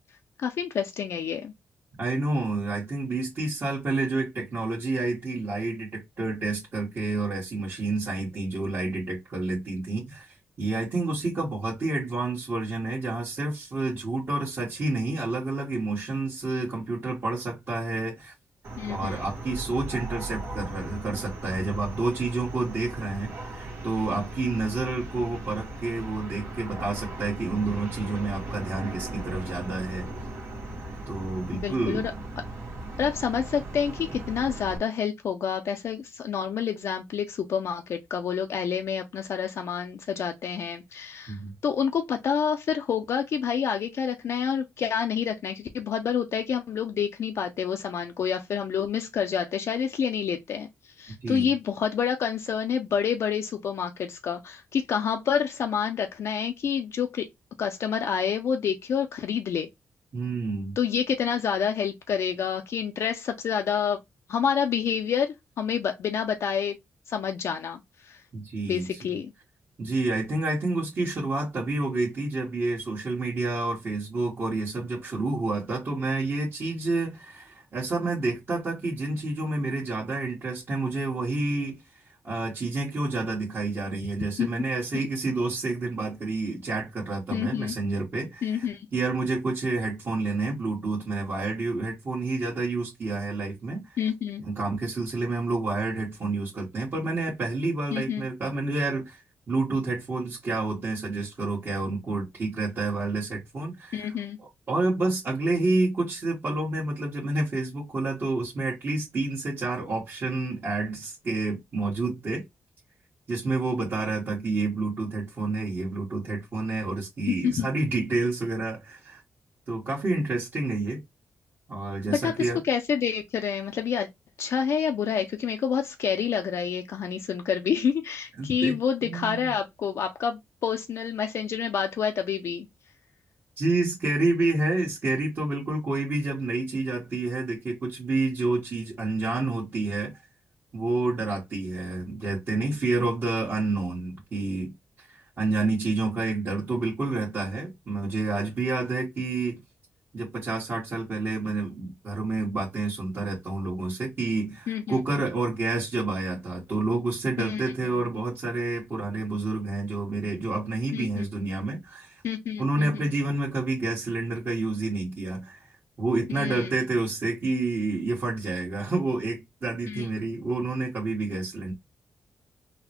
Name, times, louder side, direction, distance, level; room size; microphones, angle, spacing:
voice 1, 0.4-1.5 18.8-19.3 31.5-32.0 33.0-57.3 57.6-59.7 60.8-64.0 64.3-66.8 67.1-68.2 68.7-69.3 84.4-84.5 87.3-87.7 88.4-88.9 94.0-94.4 97.9-98.2 103.9-104.4 117.3-117.7 122.1-124.1 124.4-132.7 154.7-155.0 157.4-158.1 160.9-161.3 162.2-163.1 166.3-166.8 169.9-170.1, left 7 dB, 70° left, 0.4 m, -28 dB
voice 2, 2.0-18.3 18.9-30.0 31.1-32.1 41.3-41.5 51.2-51.5 60.1-60.8 68.3-69.0 69.8-81.8 82.2-88.7 88.9-93.8 94.4-99.2 99.5-104.1 104.7-112.4 113.3-119.2 119.7-121.0 121.7-122.6 128.4-128.8 129.0-129.5 133.6-140.1 140.7-144.7 145.0-149.6 150.1-162.2 162.6-165.7 166.0-171.7, right 3 dB, 50° right, 1.4 m, -29 dB
sound 1, 18.6-34.8, right 2 dB, 70° right, 1.2 m, -38 dB
3.9 x 2.1 x 2.8 m
cardioid pair, 85°, 5 cm